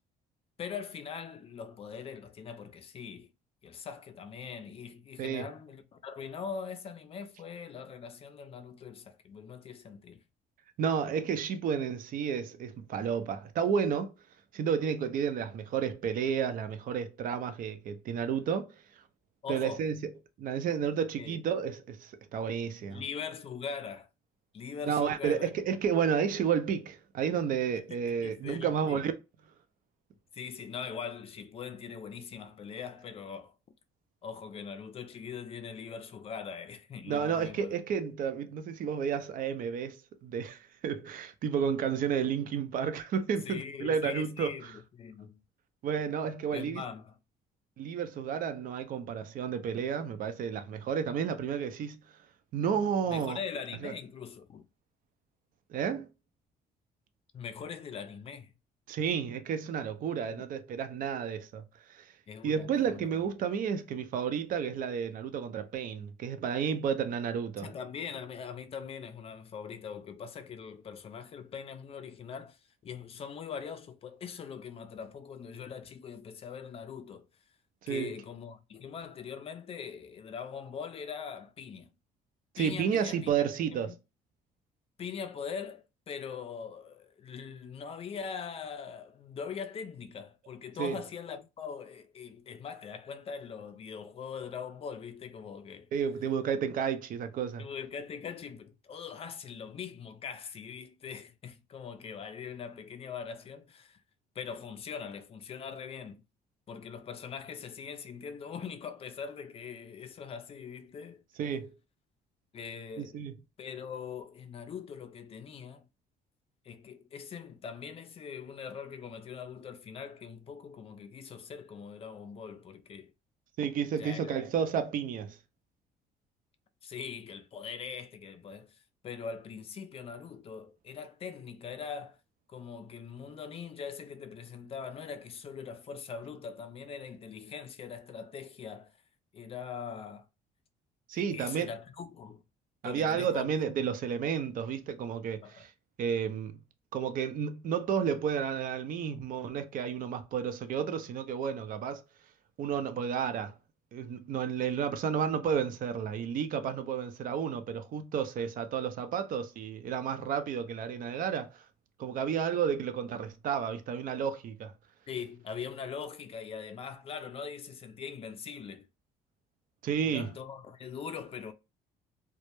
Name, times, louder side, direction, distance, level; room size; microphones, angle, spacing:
voice 1, 0.6-3.3 3.6-10.2 19.4-19.8 21.2-21.4 22.9-24.1 24.5-25.5 27.9-29.1 30.3-33.6 34.2-37.7 43.4-45.4 46.5-47.1 53.1-54.7 57.3-58.5 60.3-60.4 62.3-63.2 67.6-77.3 77.9-81.9 82.6-84.0 85.0-95.9 97.6-104.0 104.4-106.2 106.7-111.2 112.5-113.2 113.6-115.9 116.6-123.1 124.0-124.4 126.8-128.8 129.0-132.2 132.5-138.9 139.3-140.3 141.3-142.4 142.8-143.5 145.4-145.6 165.1-168.9 170.0-171.5, left 6 dB, 35° left, 0.4 m, -42 dB
voice 2, 5.2-5.5 10.8-14.1 14.5-18.7 19.5-20.0 20.4-23.0 24.9-29.1 37.1-44.5 45.8-46.8 47.8-52.0 52.5-53.4 53.8-53.9 55.7-56.1 58.9-61.6 61.9-62.1 62.4-67.7 77.8-78.2 82.5-84.0 90.8-91.0 95.9-97.6 111.4-111.7 113.0-113.3 123.6-125.4 141.1-141.7 142.8-145.7 146.0-146.5 146.9-152.0 152.6-153.5 153.9-161.5 162.0-164.7 169.8-170.3, right 7 dB, 55° right, 0.5 m, -31 dB
2.2 x 2.0 x 2.9 m
cardioid pair, 110°, 17 cm